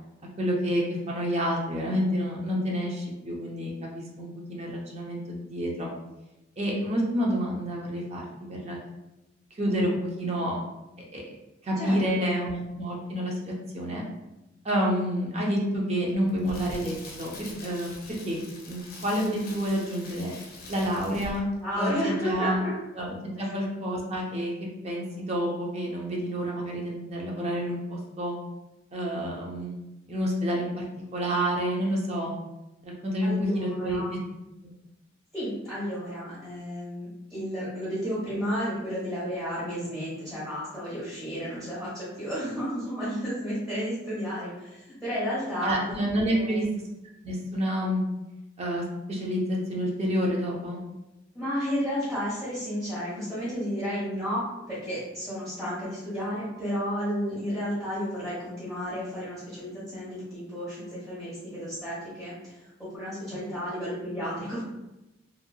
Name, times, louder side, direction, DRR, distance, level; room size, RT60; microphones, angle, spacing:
voice 1, 0.4-5.9 6.6-8.8 9.6-10.6 11.1-11.2 11.6-13.3 13.7-14.0 14.6-17.9 18.2-18.4 18.6-20.3 20.7-21.4 21.8-22.6 23.0-24.5 24.8-28.4 28.9-29.8 30.1-30.7 31.1-32.3 32.8-34.0 45.6-46.7 47.2-48.0 48.6-48.8 49.1-50.8, equal, 35° right, -2 dB, 0.6 m, -28 dB
voice 2, 11.8-12.3 21.5-22.7 23.3-23.5 33.2-34.2 35.3-45.8 46.3-46.6 51.3-64.6, equal, ahead, -11 dB, 1.1 m, -32 dB
Crackle, 16.1-21.6 21.8-22.0, left 2 dB, 50° left, 0.6 m, -44 dB
3.1 x 2.7 x 2.2 m, 0.96 s
head